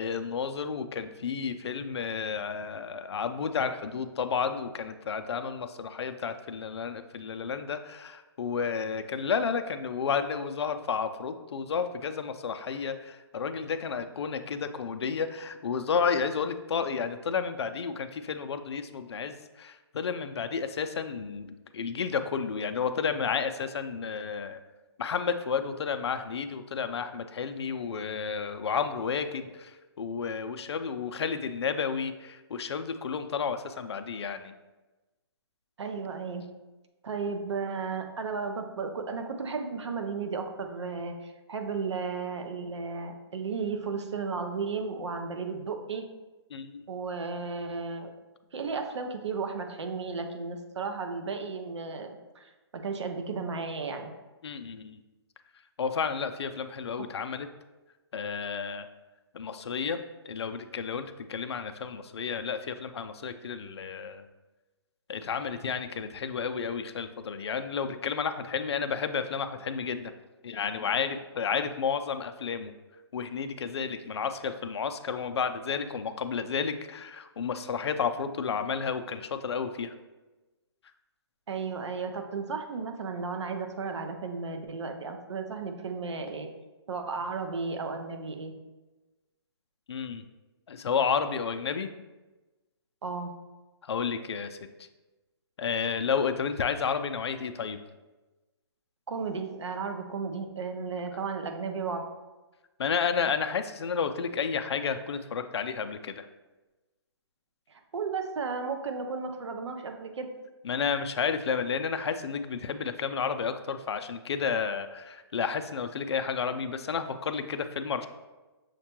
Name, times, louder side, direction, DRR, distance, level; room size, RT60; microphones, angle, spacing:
voice 1, 0.0-24.6 25.0-34.6 46.5-46.8 54.4-55.0 55.8-57.5 58.1-58.9 59.3-60.0 60.2-64.3 65.1-70.1 70.4-72.7 73.1-79.9 89.9-90.3 90.7-91.9 93.8-94.6 95.6-97.8 102.8-106.3 110.6-118.1, left 6 dB, 70° left, 8 dB, 0.4 m, -31 dB
voice 2, 35.8-36.5 37.0-46.0 46.9-48.1 48.5-54.1 81.5-86.5 86.9-88.5 93.0-93.3 99.1-102.0 107.7-110.3 110.7-110.8, right 4 dB, 80° right, 5 dB, 0.6 m, -34 dB
6.4 x 2.2 x 2.9 m, 1.1 s
hypercardioid pair, 170°, 14 cm